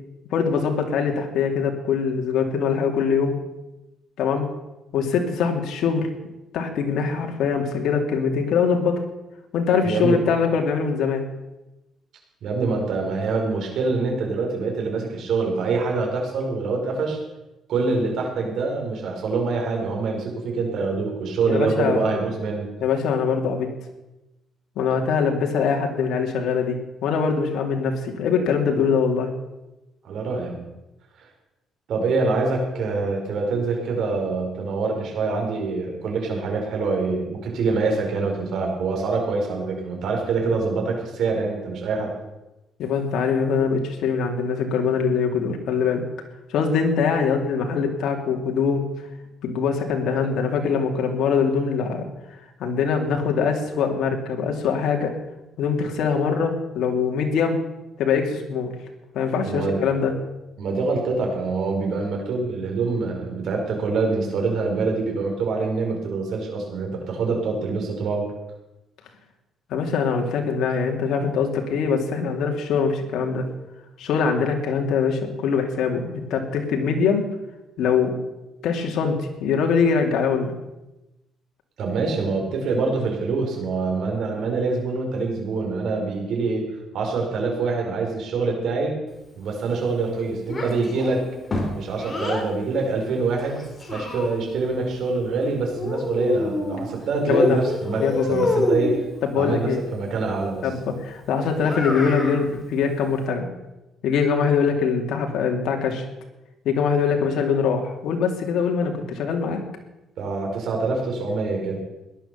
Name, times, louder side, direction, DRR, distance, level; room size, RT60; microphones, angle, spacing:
voice 1, 0.3-3.4 4.2-4.5 4.9-6.1 6.5-9.0 9.5-11.2 21.5-22.1 22.8-23.7 24.8-29.3 42.8-46.0 46.5-48.8 49.4-52.1 52.6-55.1 55.6-57.6 58.0-58.7 59.1-60.1 69.7-73.5 74.0-77.3 77.8-78.1 78.6-80.5 97.3-97.6 98.0-98.5 99.2-99.8 100.6-103.5 104.0-106.0 106.6-109.6, left 6 dB, 70° left, 2 dB, 2.7 m, -23 dB
voice 2, 9.8-10.2 12.4-17.2 17.7-22.7 30.0-30.6 31.9-42.1 59.5-59.8 60.6-68.3 81.8-86.6 86.9-88.9 89.4-91.2 91.7-93.6 93.9-98.0 98.3-99.0 99.3-100.7 110.2-111.8, right 3 dB, 65° right, 1 dB, 5.3 m, -25 dB
Child speech kid speaking, 90.5-92.5 93.4-94.6 95.8-96.9 97.3-99.0 101.6-102.4, left 2 dB, 25° left, 3.7 m, -27 dB
17.5 x 11.0 x 7.0 m, 0.99 s
cardioid pair, 125°, 0 cm